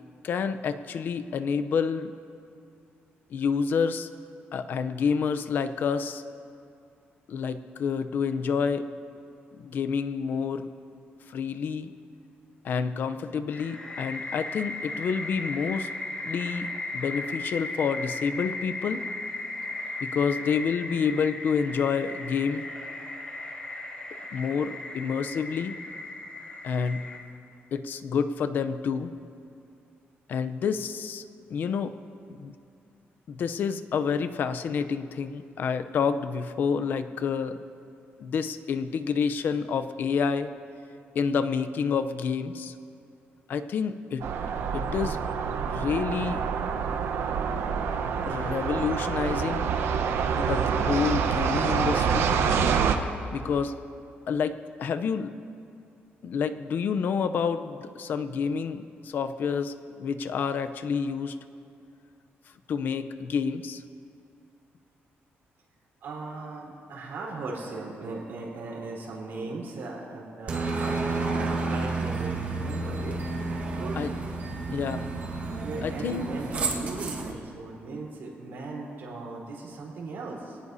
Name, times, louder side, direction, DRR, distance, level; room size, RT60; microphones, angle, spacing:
voice 1, 0.2-2.1 3.3-4.1 4.5-6.2 7.3-8.9 9.6-10.6 11.3-11.9 12.6-15.9 16.2-16.7 16.9-19.0 20.0-22.7 24.3-25.7 26.6-27.1 27.7-29.1 30.3-31.2 31.5-31.9 32.3-32.5 33.3-37.6 38.2-40.5 41.1-42.7 43.5-44.3 44.7-45.2 45.7-46.4 48.3-49.7 50.3-52.3 53.3-53.7 54.3-55.3 56.2-61.4 62.7-63.8 74.0-74.1 74.7-75.1 75.8-76.3, left 6 dB, 50° left, 11 dB, 0.6 m, -28 dB
sound 1, 13.5-27.2, left 2 dB, 30° left, 2.2 m, -36 dB
sound 2, 44.2-53.0, right 6 dB, 85° right, 1.0 m, -27 dB
voice 2, 66.0-73.2 73.7-74.0 75.6-80.6, right 3 dB, 65° right, -4 dB, 3.8 m, -38 dB
Aircraft, 70.5-77.3, right 3 dB, 40° right, 1.5 m, -31 dB
25.0 x 18.0 x 2.7 m, 2.5 s
cardioid pair, 180°, 4 cm